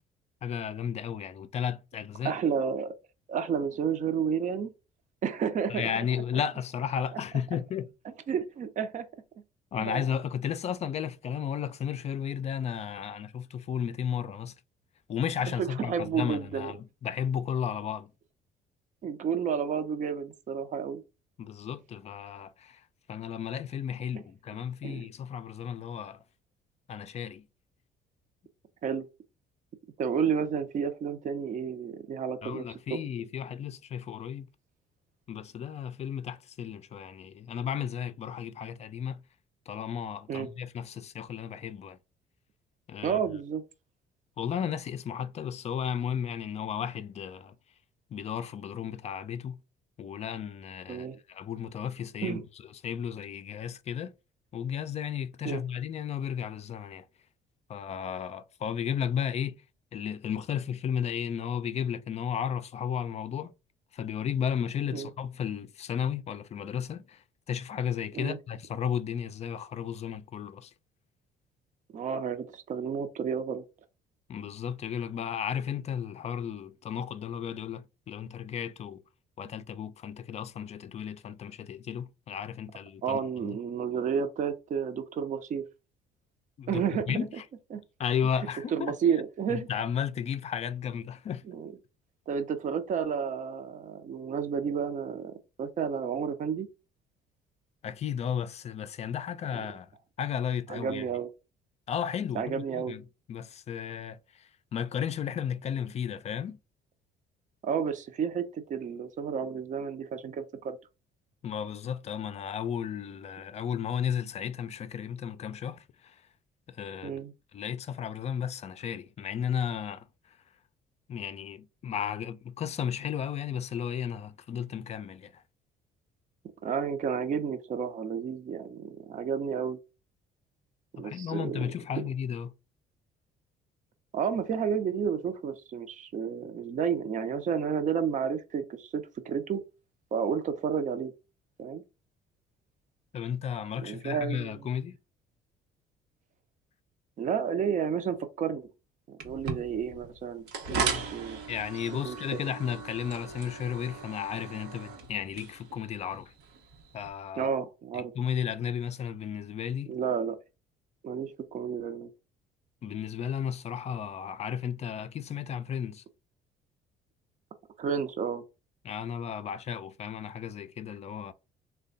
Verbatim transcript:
حاجة جامدة أوي يعني، وتلات أجزاء. احلى احلى من سوهو جيرو وير يعني. يعني لا الصراحة لا. أنا عايز أ... كنت لسه أصلا جاي في الكلام أقول لك سمير شهير ده، أنا أنا شفته فوق مئتين مرة مثلا. ومش عشان كنت سفر في بحبه الزمن، جدا. أنا بحبه كله على بعض. كله على بعضه جامد الصراحة أوي. بالظبط. ف... فأنا لما ألاقي فيلم حلو وكمان في سفر عبر الزمن اللي هو، أنا شاري. حلو. طب قول لي مثلا في أفلام تاني إيه ليها علاقة أقول بنفس لك التوب؟ في في واحد لسه شايفه قريب، بس ده فيلم تحت السلم شوية يعني. أنا بعمل زيك، بروح أجيب حاجات قديمة طالما طالما مم. هي في نفس السياق اللي أنا بحبه يعني. اه أه بالظبط. والله أنا ناسي اسمه حتى، بس هو مهم يعني إن هو واحد آه، بيدور في البدروم بتاع بيته، ولقى إن آه، تمام. أبوه المتوفي سايب سايب له زي جهاز كده. والجهاز ده يعني اكتشف مم. بعدين يعني إن هو بيرجع بالزمن يعني. ف... فهو بيجيب لك بقى ايه اللي- المختلف في الفيلم ده، ايه ان هو بيجيب لك ان هو عرف صحابه على الموضوع. فبيوريك بقى لما شلة مم. صحاب في ال- في ثانوي ولا في المدرسة اكتشفوا حاجة زي مم. كده، هيخربوا الدنيا ازاي ويخربوا الزمن كله اصلا. اه هتستخدموها بطريقة غلط. بالظبط. يجيب لك بقى، عارف انت الحوار التناقض ده اللي هو بيقعد يقول لك لو انت رجعت و... وقتلت ابوك فانت كده اصلا مش هتتولد، فانت مش هتقتله. عارف انت اه التناقض ده؟ النظرية بتاعت دكتور بصير. دكتور مين؟ ايوه. دكتور بصير. انت عمال تجيب حاجات جامدة. طب انت اتفرجت على، بالمناسبة دي بقى انا اتفرجت على عمر افندي. اكيد اه، بس بس يعني ده حاجه حاجه لايت قوي عجبني يعني. أوي. اه حلو كل عجبني أوي. حاجه، بس آه، ما يقارنش باللي احنا بنتكلم فيه ده، فاهم؟ اه بس في حتة السفر عبر الزمن دي فعشان كده افتكرته. ما بالظبط اه. ما انا اول اول ما هو نزل ساعتها مش فاكر امتى، من كام شهر آه، مم. لقيت سفر عبر الزمن، بس انا شاري مع ان انا يعني مع القصه مش حلوه قوي يعني، بس اللي هو ايه انا فضلت مكمل يعني. اه كان عاجبني بصراحة، لذيذ يعني، عجبني أوي. طب حلو بس. هما، انت بتشوف حاجات جديده اهو. اه ما في حاجات جديدة بشوفها بس مش مش دايما يعني. مثلا أنا ده لما عرفت قصته فكرته فقلت أتفرج عليه. فاهم. طب انت مالكش يعني في اي حاجه فاهم. كوميدي؟ لا ليه يعني؟ مثلا فكرني، يعني قول لي زي ايه مثلا تفتكرش. يعني تفتكر بص، مش كده كده فاكر. احنا اتكلمنا على سمير وشهير، فانا عارف ان انت بت يعني ليك في الكوميدي العربي. اه عارف. فالكوميدي الأجنبي مثلا بالنسبة لي، لا لا ماليش في الكوميديا الأجنبية. بالنسبة لي أنا الصراحة، عارف أنت أكيد سمعت عن فريندز. فريندز اه. أنا بقى بعشقه، فاهم؟ أنا حاجة زي كده اللي هو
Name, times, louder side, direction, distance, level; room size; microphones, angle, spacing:
voice 1, 0.4-2.3 5.7-7.9 9.7-14.5 15.1-18.1 21.4-22.8 23.1-26.2 26.9-27.4 32.4-34.5 35.3-39.2 39.7-42.0 42.9-43.2 44.4-47.5 48.1-49.6 50.0-52.4 52.8-54.1 54.5-57.0 57.7-59.6 59.9-63.5 63.9-70.7 74.3-79.0 79.4-83.6 86.6-87.3 88.0-88.9 89.5-91.4 97.8-99.9 100.2-101.0 101.9-106.6 111.4-116.1 116.7-117.2 117.5-120.0 121.1-125.4 131.0-132.5 143.1-145.0 151.5-156.3 156.9-157.5 157.9-159.9 162.8-166.0 168.8-171.3, left 8 dB, 40° left, 0.4 m, -34 dB
voice 2, 2.2-2.9 3.3-4.7 5.2-6.1 7.1-7.2 8.3-9.0 9.8-10.1 15.6-16.7 19.0-21.0 24.8-25.1 28.8-29.0 30.0-33.0 40.3-40.5 43.0-43.6 50.9-51.2 52.2-52.4 55.4-55.6 64.9-65.1 68.1-68.4 71.9-73.6 83.0-85.6 86.7-87.2 87.7-87.8 88.7-89.7 91.5-91.7 92.3-96.7 99.5-99.6 100.7-101.3 102.3-102.9 107.6-110.8 117.0-117.3 126.6-129.8 130.9-132.0 134.1-139.6 140.1-141.1 141.6-141.8 143.8-144.6 147.2-148.7 149.1-151.4 152.0-152.2 157.4-158.1 159.9-160.4 161.0-162.1 167.8-168.4, right 7 dB, 45° right, 0.7 m, -31 dB
sound 1, 149.2-157.1, right 5 dB, 90° right, 1.0 m, -37 dB
3.3 x 2.2 x 3.9 m
cardioid pair, 110°, 17 cm